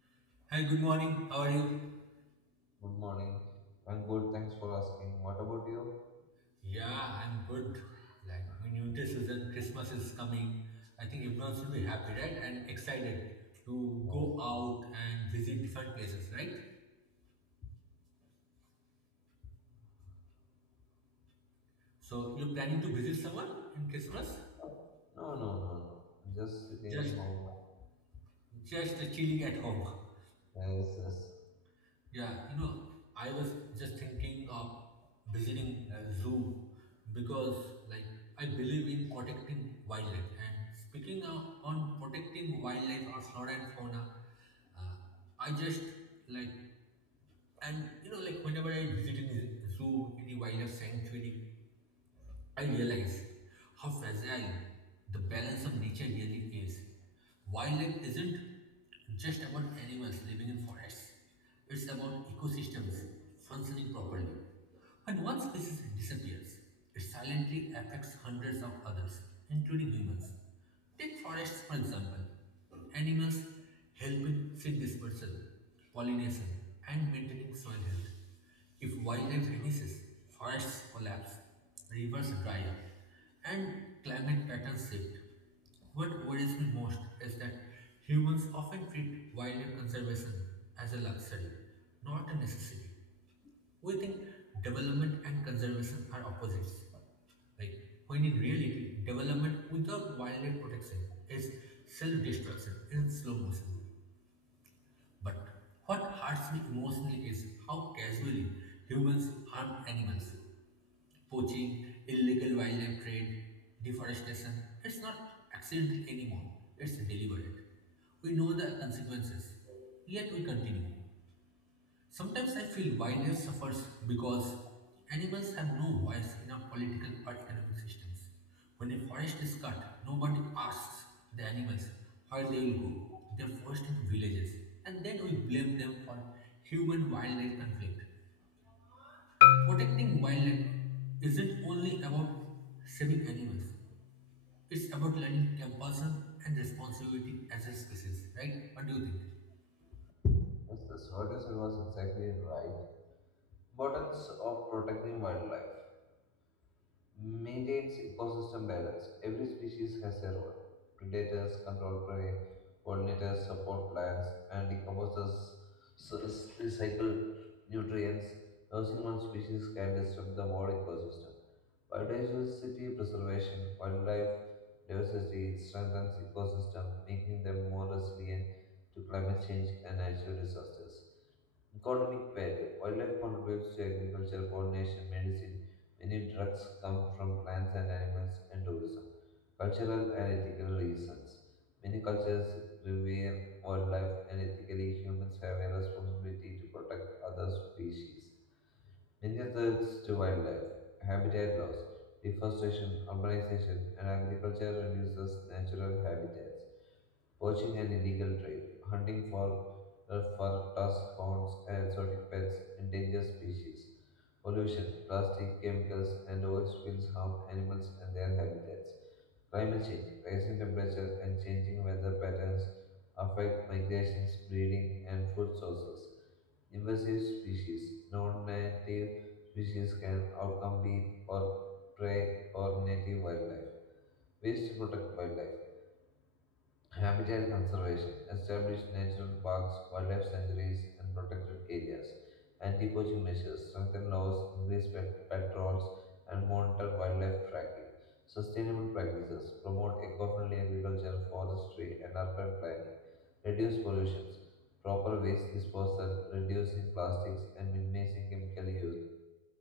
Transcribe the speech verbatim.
Hi, good morning. How are you? Good morning. I'm good. Thanks for asking. What about you? Yeah, I'm good. Like when winter season, Christmas is coming. I think everyone should be happy, right? And excited to go Yes. out and visit different places, right? So you're planning to visit someone in Christmas? No, no, no, no. Just sitting Just home. just chilling at home. Yes, yes. Yeah, you know, I was just thinking of visiting a zoo because, like, I believe in protecting wildlife. And speaking of, on protecting wildlife or flora and fauna, uh, I just like, and you know, like, whenever I visit any zoo, any wildlife sanctuary, I realize how fragile the balance of nature really is. Wildlife isn't just about animals living in forests, it's about ecosystems functioning properly. When one species disappears, it silently affects hundreds of others, including humans. Take forests, for example. Animals help in seed dispersal, pollination, and maintaining soil health. If wildlife vanishes, forests collapse, rivers dry up, and climate patterns shift. What worries me most is that humans often treat wildlife conservation as a luxury, not a necessity. We think development and conservation are opposites. Like when in reality, development without wildlife protection is self-destruction in slow motion. But what hurts me emotionally is how casually humans harm animals. Poaching, illegal wildlife trade, deforestation. It's not accidental anymore, it's deliberate. We know the consequences, yet we continue. Sometimes I feel wildlife suffers because animals have no voice in our political or economic systems. When a forest is cut, nobody asks the animals where they will go. They are forced into villages, and then we blame them for human wildlife conflict. Protecting wildlife isn't only about saving animals, it's about learning compassion and responsibility as a species, right? What do you think? Yes, yes. What you said was exactly right. Importance of protecting wildlife. Maintains ecosystem balance. Every species has a role. Predators control prey, pollinators support plants, and decomposers s- s- recycle nutrients. Losing one species can disrupt the whole ecosystem. Biodiversity preservation, wildlife diversity strengthens ecosystem, making them more resilient to climate change and natural disasters. Economic value. Wildlife contributes to agriculture, pollination, medicine. Many drugs come from plants and animals, and tourism. Cultural and ethical reasons. Many cultures revere wildlife, and ethically, humans have a responsibility to protect other species. Major threats to wildlife, habitat loss, deforestation, urbanization, and agriculture reduces natural habitats. Poaching and illegal trade, hunting for uh, for tusk hounds and exotic pets, endangered species. Pollution, plastic, chemicals, and oil spills harm animals and their habitats. Climate change, rising temperature and changing weather patterns affect migrations, breeding, and food sources. Invasive species, non-native species can outcompete or prey or native wildlife. Ways to protect wildlife. Habitat conservation, establish natural parks, wildlife sanctuaries, and protected areas. Anti-poaching measures, strengthen laws, increase pet patrols, and monitor wildlife tracking. Sustainable practices, promote eco-friendly agriculture, forestry, and urban planning. Reduce pollutions, proper waste disposal, reducing plastics, and minimizing chemical use.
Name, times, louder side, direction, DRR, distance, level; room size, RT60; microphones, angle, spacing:
voice 1, 0.5-1.8 6.6-13.2 13.7-16.5 22.0-24.4 26.9-27.1 28.5-29.9 32.1-32.8 33.1-34.7 35.3-36.5 37.1-38.1 38.4-44.1 44.4-45.0 45.4-45.8 46.3-46.5 47.6-51.4 52.6-53.2 53.5-54.6 55.1-56.8 57.5-58.4 59.1-61.1 61.7-64.4 64.7-66.6 66.9-69.2 69.5-70.3 71.0-72.2 72.7-73.4 73.9-75.4 75.9-76.5 76.8-78.2 78.8-80.0 80.3-81.4 81.9-82.7 83.1-83.8 84.0-85.1 85.9-90.4 90.8-91.5 92.0-92.9 93.8-97.0 97.6-97.7 98.1-103.9 105.2-105.4 105.8-110.4 111.3-113.4 113.8-115.2 115.5-116.4 116.8-117.5 118.2-120.9 122.1-124.6 125.1-128.3 128.8-131.1 131.3-131.9 132.3-133.0 133.3-134.6 134.8-137.9 138.7-139.2 139.6-140.7 141.2-142.4 142.8-143.7 144.7-149.2, right 1 dB, 20° right, 4 dB, 5.7 m, -38 dB
voice 2, 2.8-3.4 3.9-5.9 8.5-8.6 14.1-14.3 24.6-24.7 25.1-26.0 26.2-27.5 30.5-31.3 150.2-152.8 153.7-155.7 157.1-160.5 161.0-162.4 162.8-165.5 165.8-168.3 168.7-171.3 171.9-174.4 174.9-178.5 179.0-181.0 181.8-185.6 186.0-189.1 189.6-191.4 191.8-198.3 199.2-200.7 201.0-201.8 202.2-206.5 207.4-209.6 210.1-213.9 214.4-218.8 219.5-222.7 223.2-226.1 226.7-229.1 229.5-231.6 232.0-233.7 234.4-235.6 236.9-242.1 242.6-245.9 246.3-247.9 248.3-252.9 253.4-254.3 254.8-258.9, left 3 dB, 15° left, -1 dB, 2.6 m, -37 dB
Marimba xylophone, 139.4-143.6, left 18 dB, 55° left, 1.0 m, -30 dB
20.5 x 16.5 x 8.0 m, 1.1 s
supercardioid pair, 165°, 0 cm